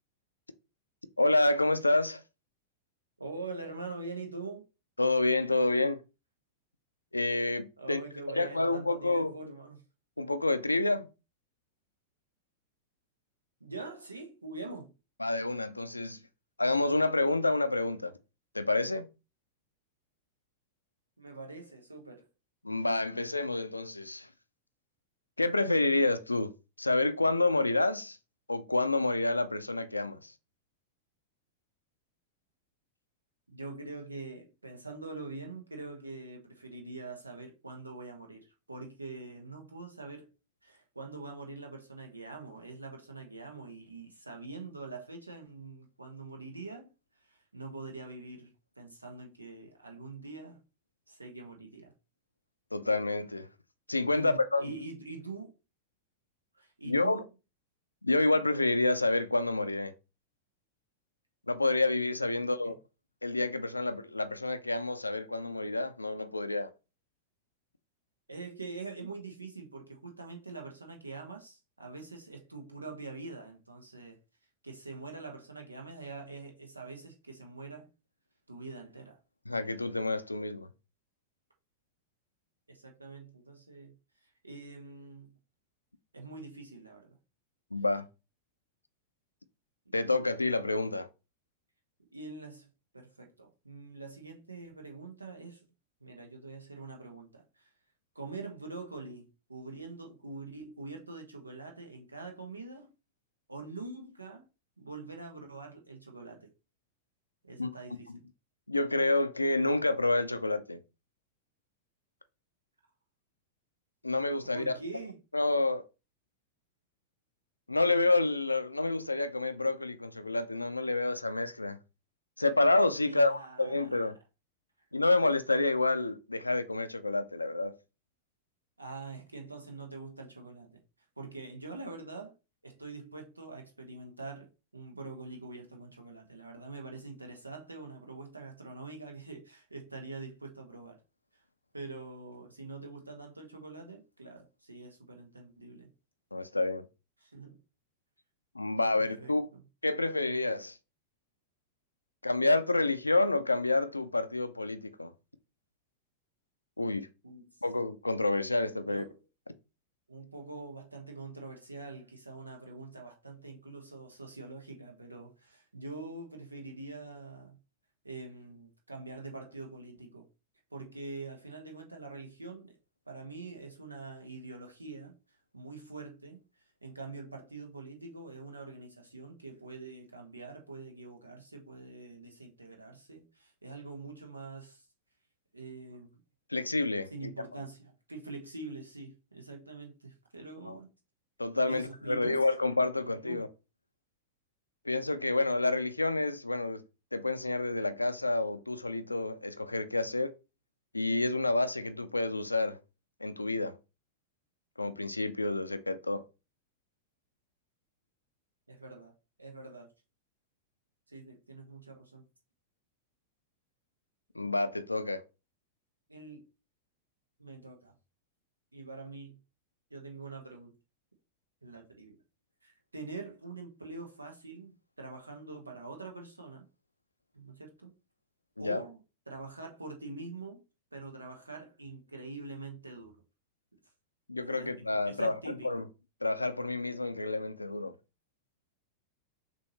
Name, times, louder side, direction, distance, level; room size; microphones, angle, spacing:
voice 1, 1.2-2.2 5.0-6.0 7.1-8.0 8.4-9.3 10.2-11.1 15.2-16.2 16.6-18.1 18.5-19.1 22.6-24.3 25.4-26.5 26.8-28.2 28.5-30.3 52.7-53.5 53.9-54.6 56.9-57.2 58.0-59.9 61.5-62.7 63.2-66.7 79.5-80.7 87.7-88.1 89.9-91.1 107.6-107.7 108.1-108.2 108.7-110.8 114.0-114.7 115.3-115.8 117.7-121.8 122.4-124.2 124.9-127.7 146.3-146.8 148.5-149.5 149.8-150.8 152.2-155.1 156.8-157.1 157.6-159.1 186.5-187.3 190.7-190.8 191.4-193.5 194.9-196.8 197.1-200.3 200.9-202.8 203.2-203.8 204.8-206.2 214.4-215.2 228.6-228.8 234.3-235.8 236.2-237.9, left 2 dB, 85° left, 0.4 m, -28 dB
voice 2, 3.2-4.6 7.8-9.8 13.6-14.9 21.2-22.3 33.5-40.3 40.6-46.9 47.2-50.6 51.1-51.9 54.1-55.5 56.5-57.2 62.3-62.7 68.3-74.2 74.6-77.9 78.5-79.2 82.7-83.9 84.4-85.3 86.1-87.2 89.9-90.0 92.1-92.7 92.9-95.6 96.0-97.7 98.1-102.9 103.5-104.5 104.8-106.5 107.4-108.3 114.5-115.2 123.0-123.9 128.8-130.8 131.2-132.3 132.6-141.0 141.7-145.9 147.2-147.6 148.9-149.6 157.2-157.5 158.9-159.2 160.1-167.6 168.0-170.2 170.7-172.8 173.1-175.1 175.5-176.4 176.8-184.8 185.5-186.1 187.1-190.9 191.6-192.4 193.1-193.4 208.7-209.1 209.4-209.9 211.1-212.2 216.1-216.4 217.4-217.9 218.7-219.4 219.9-220.7 221.6-222.2 222.6-226.7 227.3-227.9 228.6-229.0 229.3-230.6 230.9-233.1 234.5-235.8, right 3 dB, 80° right, 1.1 m, -44 dB
6.3 x 2.7 x 3.0 m
figure-of-eight pair, 90°, 0 cm